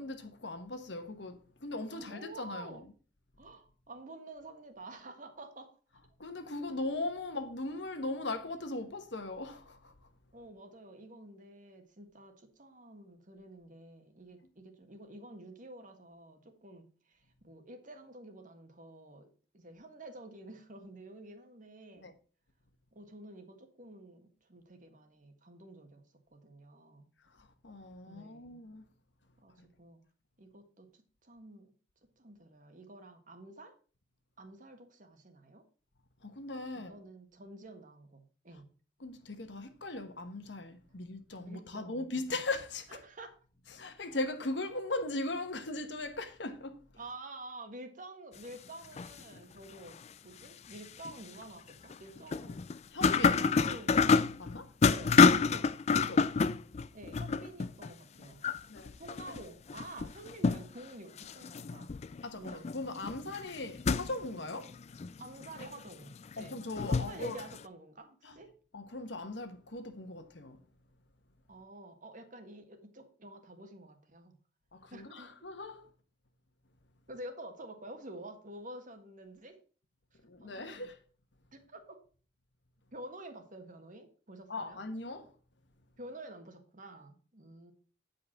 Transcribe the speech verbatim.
근데 저 그거 안 봤어요. 그거 근데 엄청 잘 됐잖아요. 안 본는 삽니다. 근데 그거 너무 막 눈물 너무 날 것 같아서 못 봤어요. 어, 맞아요. 이거 근데 진짜 추천드리는 게 이게 이게 좀 이건 이건 육이오라서 조금 뭐 일제강점기보다는 더 이제 현대적인 그런 내용이긴 한데 네. 어 저는 이거 조금 좀 되게 많이 감동적이었었거든요. 네. 어, 그래가지고 이것도 추천 추천드려요. 이거랑 암살? 암살도 혹시 아시나요? 아 근데 이거는 전지현 나온 거. 예. 근데 되게 다 헷갈려요. 암살, 밀정 뭐 다 너무 밀정. 비슷해가지고 제가 그걸 본 건지 이걸 본 건지 좀 헷갈려요. 아, 아, 밀정 밀정은 저거 뭐지? 밀정은 누가 나왔었죠? 밀정은 현빈 맞나? 네, 현빈이었던 것 같아요. 네. 송강호. 아, 현빈이 공유. 아 잠깐만. 그러면 암살이 하정우인가요? 암살이 하정우. 어 그럼 저 암살 어, 얘기하셨던 건가? 혹시? 아 그럼 저 암살 그것도 본 것 같아요. 어, 어, 약간 이 이쪽 영화 다 보신 것 같아요. 아 그런가? 그래서 이것도 맞춰볼까요? 혹시 뭐, 뭐 보셨는지? 네. 변호인 봤어요? 변호인? 보셨어요? 아 아니요. 변호인 안 보셨구나. 음.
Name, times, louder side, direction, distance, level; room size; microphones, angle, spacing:
voice 1, 0.0-2.9 6.2-9.9 22.0-22.1 27.4-28.8 36.2-37.0 39.0-43.0 43.7-46.8 52.9-53.4 54.4-54.7 56.0-56.3 58.7-59.3 62.2-64.7 66.4-67.4 68.2-68.4 68.7-70.6 74.7-75.9 80.2-81.0 84.5-85.3, left 2 dB, 65° left, 1.2 m, -39 dB
voice 2, 1.9-2.8 3.4-5.8 10.3-19.3 19.5-22.1 22.9-26.0 26.3-27.1 28.1-28.6 29.4-29.5 29.8-30.0 30.4-31.7 32.2-33.7 34.4-35.6 36.7-38.6 41.4-42.1 42.9-43.4 47.0-50.0 50.2-52.6 53.1-54.0 54.8-55.7 56.9-58.4 59.0-61.9 62.3-62.6 65.2-66.6 66.9-68.5 71.5-74.4 74.9-75.3 77.1-79.6 80.4-80.9 81.5-82.0 82.9-84.8 86.0-87.7, right 1 dB, 45° right, 1.5 m, -49 dB
sound 1, 48.8-49.4 49.9-50.0 50.7-51.2 51.8-57.9 58.2-59.4 59.7-60.8 61.2-67.6, left 5 dB, 35° left, 0.3 m, -28 dB
9.4 x 5.2 x 5.8 m
head